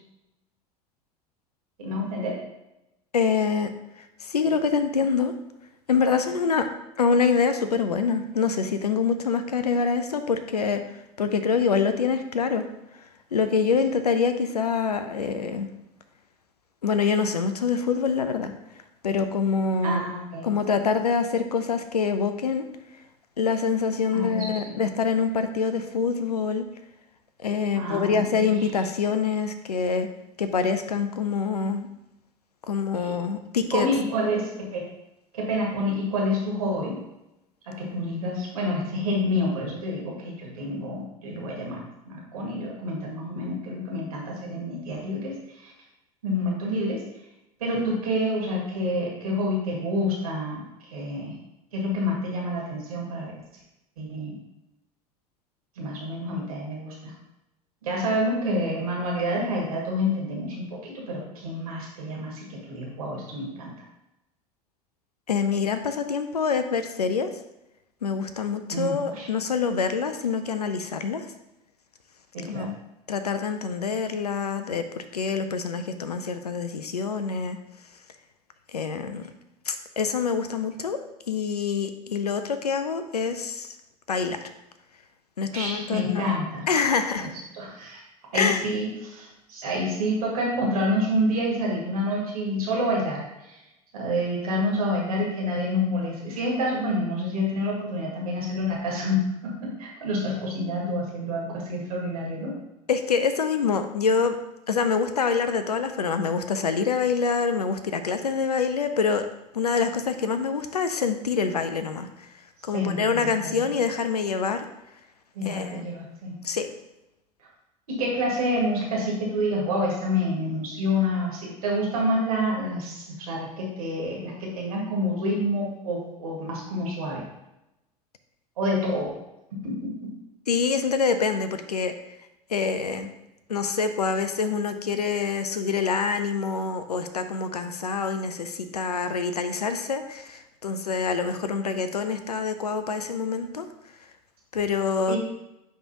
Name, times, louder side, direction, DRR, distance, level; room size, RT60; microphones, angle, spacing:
voice 1, 1.8-2.4 19.8-20.5 24.1-24.8 27.7-28.7 32.9-33.2 33.6-34.8 35.3-37.0 37.7-45.3 45.6-45.7 46.2-47.0 47.6-50.6 50.9-51.3 51.7-53.3 54.0-54.4 55.8-57.1 57.8-63.7 68.7-69.3 72.3-72.7 85.5-86.7 87.1-87.3 87.5-88.0 88.3-93.6 93.9-102.5 112.7-113.7 115.3-116.4 117.9-127.2 128.6-129.1 129.5-130.1 145.1-145.2, left 1 dB, 70° right, -2 dB, 1.9 m, -28 dB
voice 2, 3.1-3.7 4.2-5.3 5.9-6.7 7.0-10.8 11.2-12.6 13.3-15.7 16.8-18.5 19.0-20.0 20.4-22.7 23.4-26.6 27.4-30.1 30.4-31.9 32.7-33.9 65.3-67.3 68.0-71.2 72.5-72.7 73.1-77.6 78.7-79.3 79.7-81.0 81.3-83.7 84.1-84.4 85.4-86.4 86.7-87.3 88.3-88.6 102.9-104.4 104.7-109.3 109.5-112.1 112.6-114.6 115.4-115.7 116.4-116.7 130.5-131.9 132.5-133.1 133.5-143.7 144.5-145.2, left 5 dB, 80° left, 10 dB, 0.5 m, -25 dB
9.3 x 3.4 x 2.9 m, 0.91 s
figure-of-eight pair, 70°, 20 cm